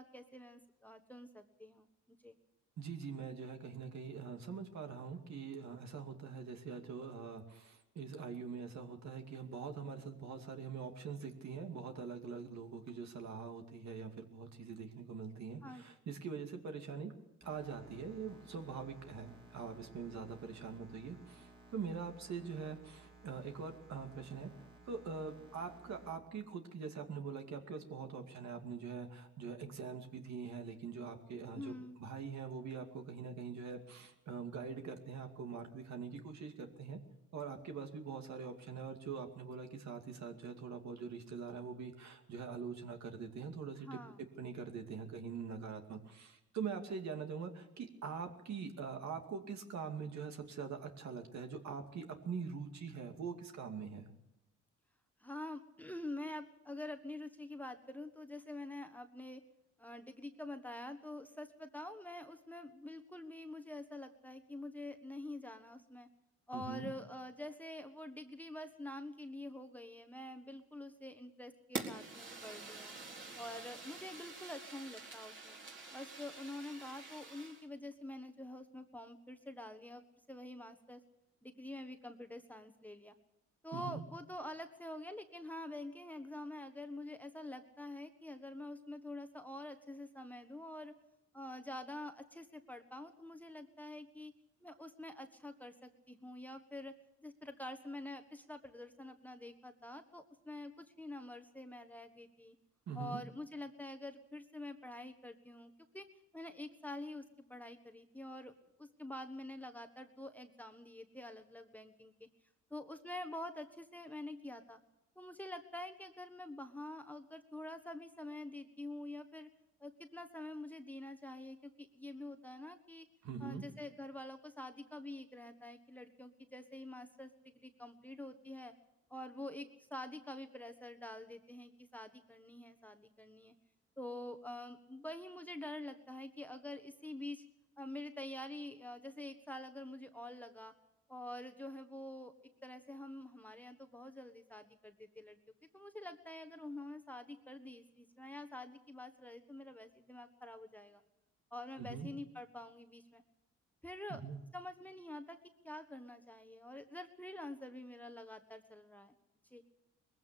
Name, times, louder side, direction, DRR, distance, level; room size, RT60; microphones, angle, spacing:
voice 1, 0.0-1.9 2.2-2.3 15.6-15.8 31.5-32.0 43.8-44.2 55.2-59.4 59.8-66.1 66.5-72.9 73.4-75.6 75.9-81.0 81.4-83.1 83.6-90.9 91.3-94.3 94.6-96.9 97.2-102.5 102.9-106.0 106.3-108.5 108.8-112.3 112.7-114.8 115.1-119.5 119.8-123.1 123.4-128.7 129.1-133.5 134.0-137.4 137.8-140.7 141.1-142.3 142.6-145.4 145.7-151.0 151.5-153.2 153.8-154.2 154.5-155.4 155.6-159.1 159.5-159.6, left 1 dB, 5° left, 7 dB, 1.5 m, -47 dB
voice 2, 2.8-17.1 17.4-24.5 24.9-37.0 37.3-44.0 44.4-54.1 66.5-66.9 83.7-84.0 102.9-103.2 123.2-123.6 151.8-152.1 154.1-154.4, right 6 dB, 65° right, 5 dB, 2.5 m, -44 dB
sound 1, 17.4-26.2, right 2 dB, 15° right, 2.7 m, -60 dB
Fire, 71.7-77.6, right 3 dB, 40° right, 3.9 m, -47 dB
21.0 x 15.5 x 8.4 m, 0.90 s
cardioid pair, 90°, 30 cm